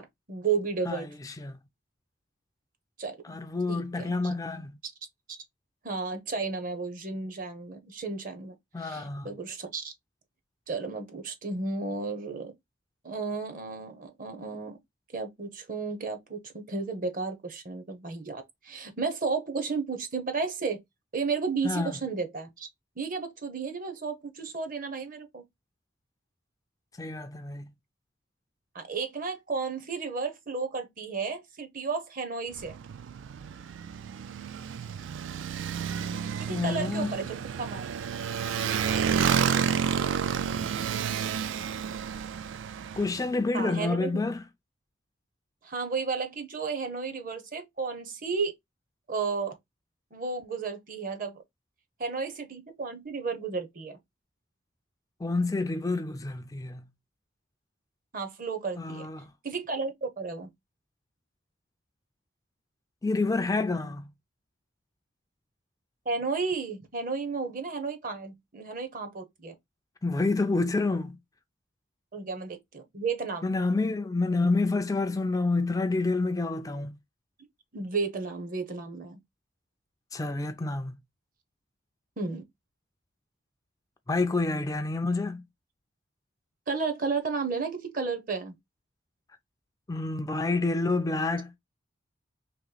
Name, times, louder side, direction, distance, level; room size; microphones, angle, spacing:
voice 1, 0.0-1.1 3.0-3.3 3.7-4.1 4.8-4.9 5.3-5.4 5.8-9.9 10.7-12.5 13.0-14.8 15.1-20.8 21.1-22.7 23.0-25.4 28.7-32.8 36.4-37.8 43.5-44.2 45.6-48.5 49.1-49.6 50.1-51.4 52.0-54.0 58.1-59.1 59.4-60.5 66.1-69.5 72.1-73.5 77.7-79.2 82.2-82.4 86.7-88.5, right 4 dB, 45° right, 0.8 m, -33 dB
voice 2, 0.9-1.6 3.2-4.7 8.7-9.3 21.6-21.9 27.0-27.7 36.5-37.2 43.0-44.4 55.2-56.9 58.8-59.3 63.0-64.1 70.0-71.2 73.4-77.0 80.1-81.0 84.1-85.4 89.9-91.6, left 3 dB, 20° left, 0.3 m, -28 dB
Motorcycle, 32.5-43.2, right 7 dB, 70° right, 0.3 m, -30 dB
3.0 x 2.9 x 3.8 m
head